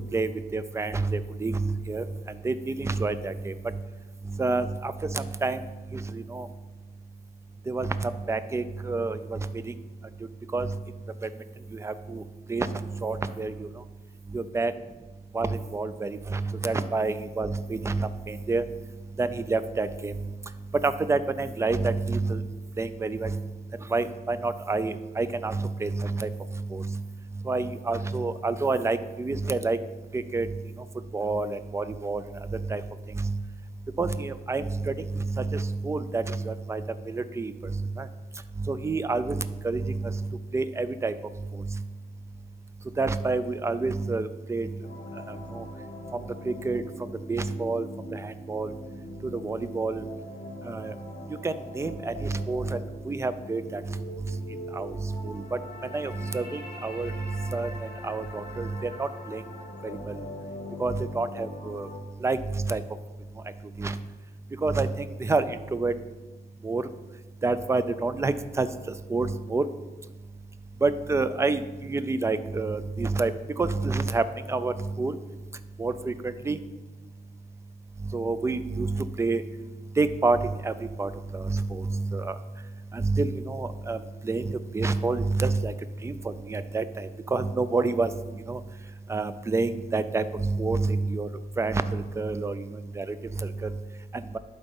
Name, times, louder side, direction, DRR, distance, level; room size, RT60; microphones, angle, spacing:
voice 1, 0.0-2.0 2.4-3.5 4.4-5.6 5.9-6.5 7.7-9.4 9.7-9.8 10.5-10.7 11.8-12.2 12.5-12.7 13.0-13.7 14.3-14.7 15.3-18.6 19.2-20.1 20.8-22.4 22.8-23.4 23.9-26.3 26.7-26.9 27.5-29.8 30.1-30.5 31.1-32.2 32.7-32.8 33.2-33.3 34.0-36.8 37.1-37.5 38.0-38.1 38.7-40.1 40.5-41.1 43.0-44.7 45.3-45.6 46.5-46.8 47.3-48.7 49.3-50.0 50.7-50.9 51.4-52.8 53.1-53.8 54.7-54.9 55.2-55.4 55.9-57.1 57.5-59.4 59.8-60.2 60.8-61.9 62.2-62.8 63.8-64.0 64.6-65.9 66.6-66.8 67.4-68.7 69.1-69.6 70.8-73.3 73.6-75.2 75.8-76.6 78.1-79.4 80.0-80.4 80.6-80.7 81.0-82.3 82.9-84.0 84.2-85.7 86.0-88.1 88.5-88.6 89.1-91.3 91.6-93.2 93.6-93.7, right 3 dB, 15° right, 12 dB, 0.3 m, -28 dB
sound 1, 44.8-62.0, left 2 dB, 60° left, 1.7 m, -42 dB
11.5 x 4.1 x 5.3 m, 1.2 s
wide cardioid pair, 155°, 16 cm